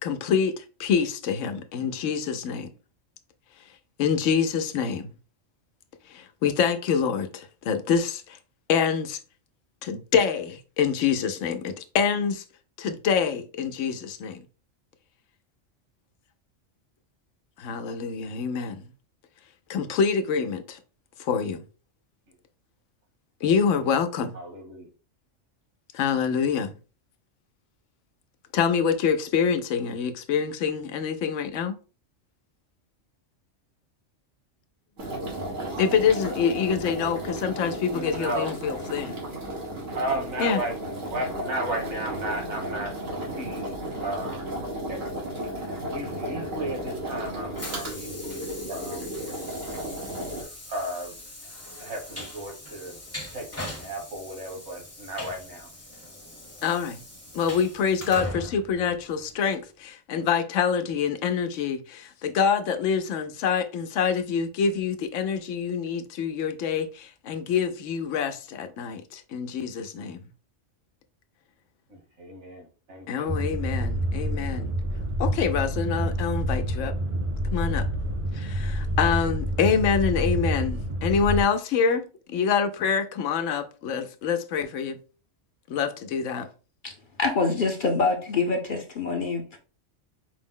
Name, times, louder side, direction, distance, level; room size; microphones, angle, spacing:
voice 1, 0.0-2.7 4.0-5.1 6.1-8.4 8.7-9.2 9.8-12.4 12.8-14.4 17.6-18.9 19.7-20.8 21.2-21.6 23.4-24.4 25.9-26.7 28.5-31.7 35.8-39.2 40.4-40.6 56.6-57.0 57.3-70.3 73.1-74.7 75.2-76.9 77.5-77.8 78.3-85.0 85.7-86.5, left 6 dB, 90° left, 1.0 m, -26 dB
voice 2, 24.3-24.9 35.7-35.9 37.9-38.5 39.7-42.9 43.4-43.8 44.0-44.5 44.9-45.0 45.6-48.4 48.7-49.1 50.3-51.1 51.8-53.0 53.3-55.7 71.9-73.4, right 1 dB, 65° right, 1.6 m, -34 dB
sound 1, 35.0-50.4, right 1 dB, 90° right, 1.8 m, -34 dB
Train, 46.4-59.6, left 1 dB, 15° left, 0.6 m, -41 dB
sound 2, 73.3-81.4, right 1 dB, 40° right, 0.4 m, -28 dB
voice 3, 87.2-89.6, left 4 dB, 55° left, 0.6 m, -25 dB
5.0 x 2.0 x 3.7 m
omnidirectional pair, 1.3 m